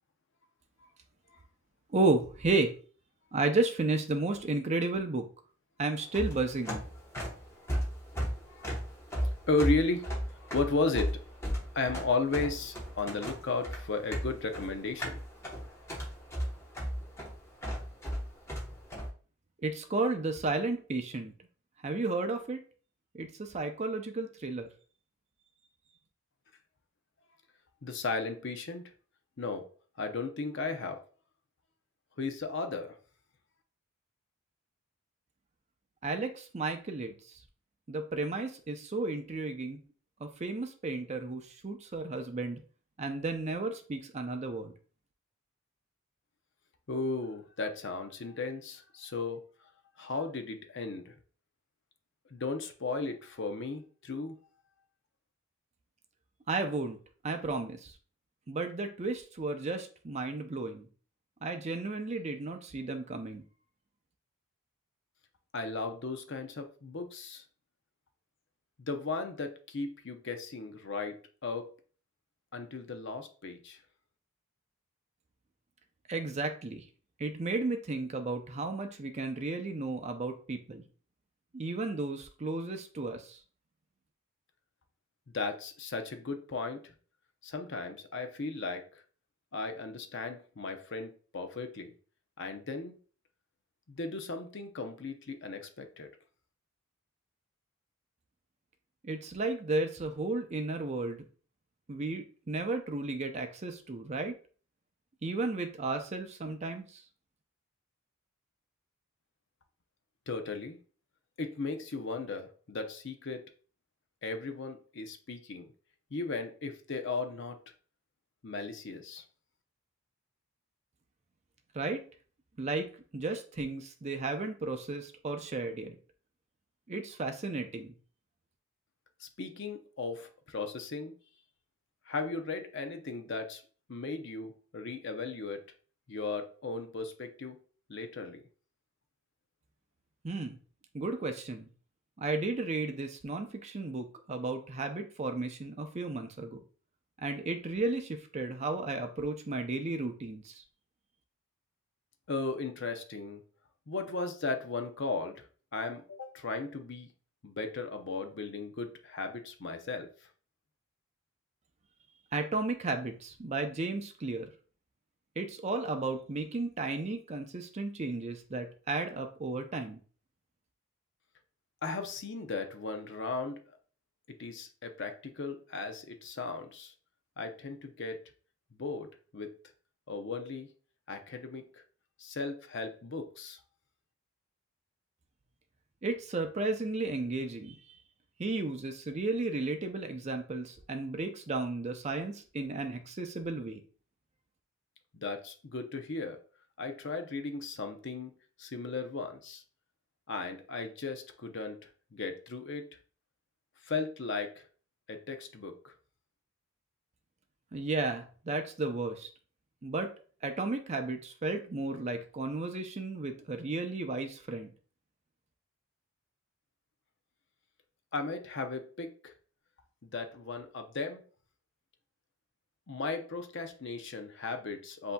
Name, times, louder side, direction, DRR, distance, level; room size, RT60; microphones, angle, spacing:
voice 1, 1.9-2.8 3.3-5.3 5.8-6.8 19.6-21.3 21.8-22.6 23.1-24.7 36.0-37.4 37.9-39.8 40.2-42.6 43.0-44.7 56.5-57.0 57.2-58.0 58.5-60.9 61.4-63.4 76.1-76.9 77.2-80.8 81.5-83.4 99.0-101.2 101.9-104.4 105.2-107.0 121.7-122.0 122.6-126.0 126.9-127.9 140.2-140.6 140.9-141.7 142.2-146.6 147.2-150.6 162.3-164.5 165.4-170.0 186.0-188.0 188.4-193.8 207.7-209.3 209.8-210.1 210.4-214.7, right 3 dB, 30° right, 6 dB, 0.4 m, -33 dB
sound 1, 6.0-19.1, equal, 10° left, 0.9 m, -35 dB
voice 2, 9.5-10.1 10.4-11.2 11.7-15.2 27.8-28.9 29.4-29.7 30.0-31.0 32.2-33.0 46.9-49.4 50.0-51.1 52.3-54.4 65.5-67.4 68.8-71.7 72.5-73.8 85.3-86.9 87.4-88.9 89.5-91.9 92.4-93.0 93.9-96.1 110.3-110.8 111.4-113.4 114.2-115.7 116.1-117.6 118.4-119.2 129.2-131.1 132.1-133.6 133.9-135.6 136.1-137.6 137.9-138.4 152.3-153.4 153.9-155.5 155.7-157.1 157.4-160.1 171.8-173.6 174.4-176.9 177.4-178.2 178.7-179.5 180.1-180.7 181.1-181.8 182.2-183.6 195.1-196.4 196.8-198.3 198.6-199.6 200.3-201.8 202.1-202.9 203.8-204.6 205.1-205.9 218.1-219.3 220.0-221.2 222.9-225.1, left 3 dB, 55° left, 6 dB, 0.6 m, -35 dB
7.8 x 2.7 x 2.2 m, 0.40 s
head